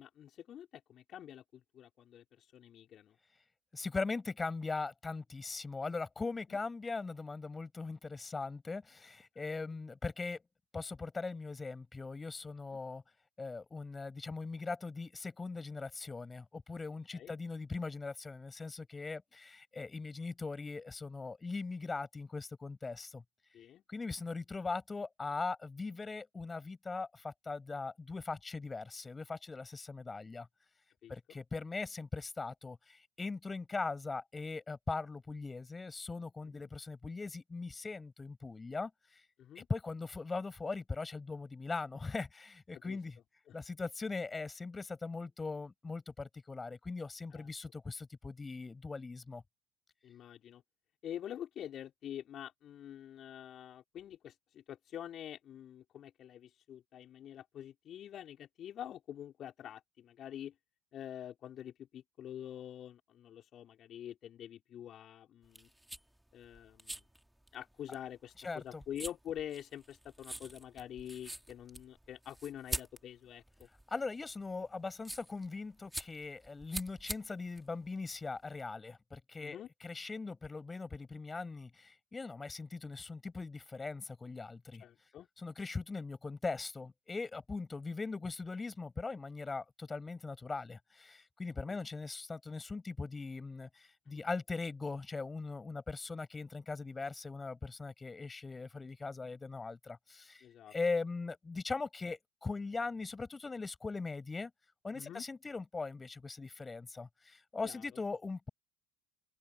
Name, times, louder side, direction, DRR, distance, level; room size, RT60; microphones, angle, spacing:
voice 1, 0.0-3.1 9.3-9.5 12.7-12.8 17.1-17.3 23.5-23.8 31.0-31.4 39.4-39.7 42.8-43.0 43.5-43.6 47.3-47.5 50.0-50.6 51.0-60.5 60.9-65.7 66.3-67.0 67.5-73.7 79.4-79.7 84.8-85.3 91.7-91.8 94.1-94.2 100.4-100.7 104.9-105.2 107.6-107.9, left 10 dB, 45° left, 4.4 m, -46 dB
voice 2, 3.7-10.4 10.7-13.0 13.4-23.2 23.9-30.5 31.1-39.2 39.6-43.2 43.5-49.4 68.4-68.8 73.9-84.8 85.4-100.4 100.7-104.5 104.8-108.5, left 4 dB, 20° left, 7.3 m, -40 dB
sound 1, 65.4-78.6, right 1 dB, 5° right, 2.9 m, -46 dB
open air
hypercardioid pair, 65°, 0 cm